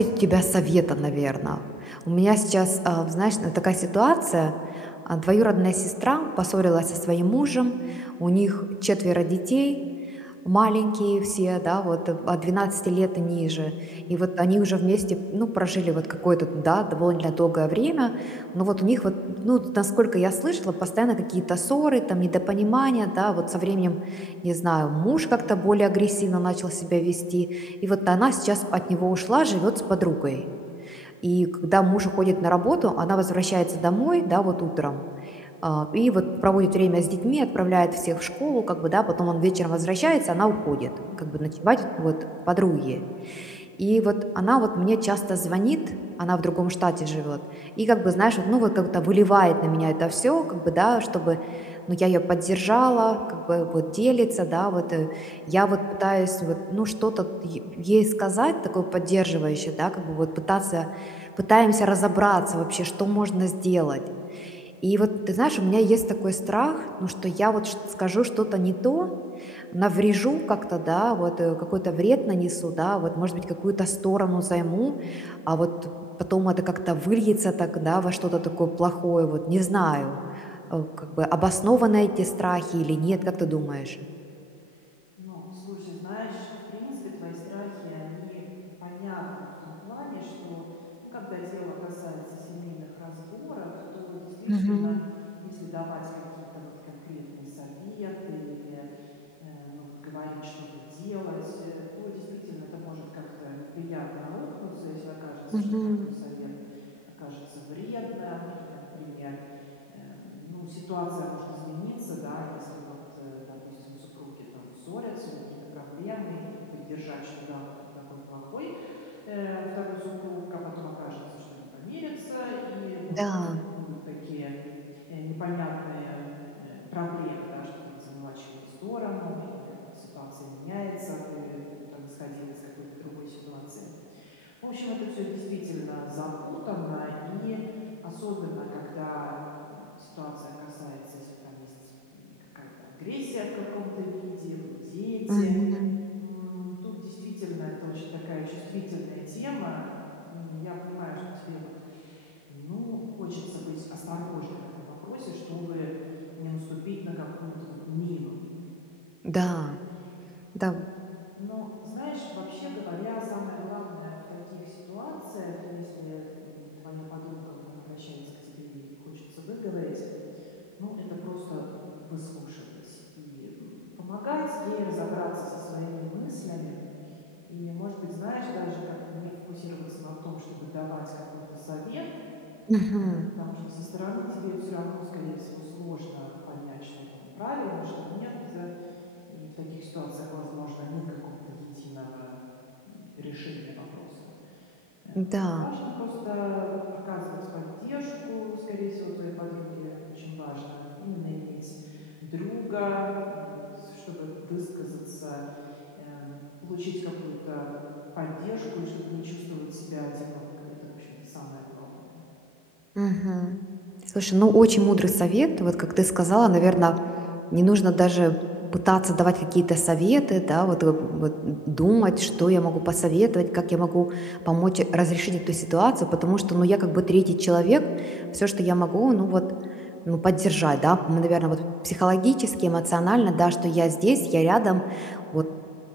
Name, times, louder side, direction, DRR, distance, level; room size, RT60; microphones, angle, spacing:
voice 1, 0.0-9.8 10.2-15.0 15.3-30.5 30.9-35.0 35.6-40.9 41.2-42.1 42.5-43.0 43.3-45.8 46.2-51.4 51.9-64.0 64.4-64.6 64.8-69.1 69.4-75.9 76.3-80.4 80.7-84.0 94.5-95.0 105.5-106.1 123.2-123.6 145.3-145.9 159.2-159.8 160.5-160.9 182.7-183.3 195.2-195.6 213.0-213.6 214.1-217.0 217.5-218.4 218.9-229.4 230.1-235.4, right 2 dB, 5° right, 9 dB, 0.4 m, -23 dB
voice 2, 13.9-14.3 41.1-41.7 55.5-55.8 85.1-88.4 88.8-95.0 95.4-106.9 107.2-124.5 124.9-126.3 126.6-139.4 139.7-141.7 142.1-142.3 142.5-145.6 146.2-149.9 150.3-158.4 160.0-160.1 161.4-161.7 161.9-169.9 170.3-171.6 172.0-176.8 177.0-177.2 177.5-182.0 183.0-189.0 189.3-192.4 192.9-194.7 195.0-195.2 195.6-196.7 197.0-207.7 208.1-212.2, left 3 dB, 55° left, -1 dB, 0.9 m, -37 dB
12.5 x 5.4 x 3.5 m, 3.0 s
figure-of-eight pair, 90°, 0 cm